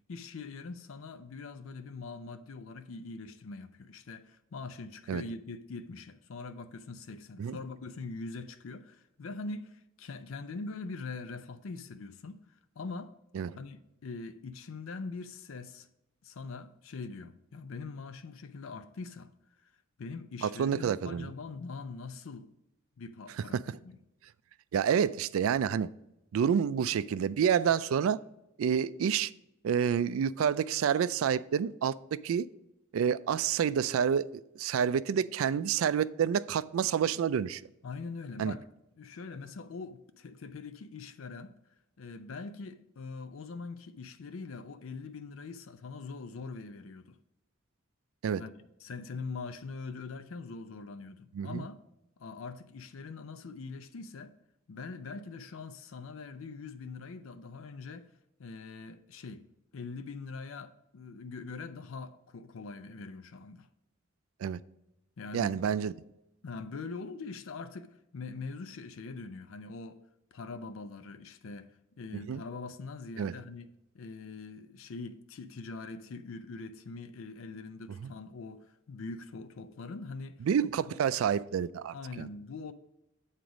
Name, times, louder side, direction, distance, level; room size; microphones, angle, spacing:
voice 1, 0.1-13.2 13.5-15.9 16.2-19.3 19.6-19.7 20.0-22.5 23.0-23.9 37.8-38.6 39.0-41.5 42.0-47.2 48.3-48.5 48.8-51.8 52.2-54.3 54.7-58.1 58.4-59.5 59.7-63.7 65.2-65.7 66.4-70.0 70.3-73.7 73.9-80.4 81.9-82.7, left 4 dB, 75° left, 0.5 m, -43 dB
voice 2, 20.4-21.3 23.5-23.8 24.7-25.9 26.3-28.2 28.6-29.3 29.6-32.5 32.9-34.3 34.6-37.6 38.4-38.5 48.2-48.4 51.4-51.6 64.4-64.6 65.3-65.9 72.3-72.4 73.2-73.3 80.5-82.3, right 8 dB, 85° right, 0.3 m, -28 dB
7.8 x 4.1 x 4.9 m
head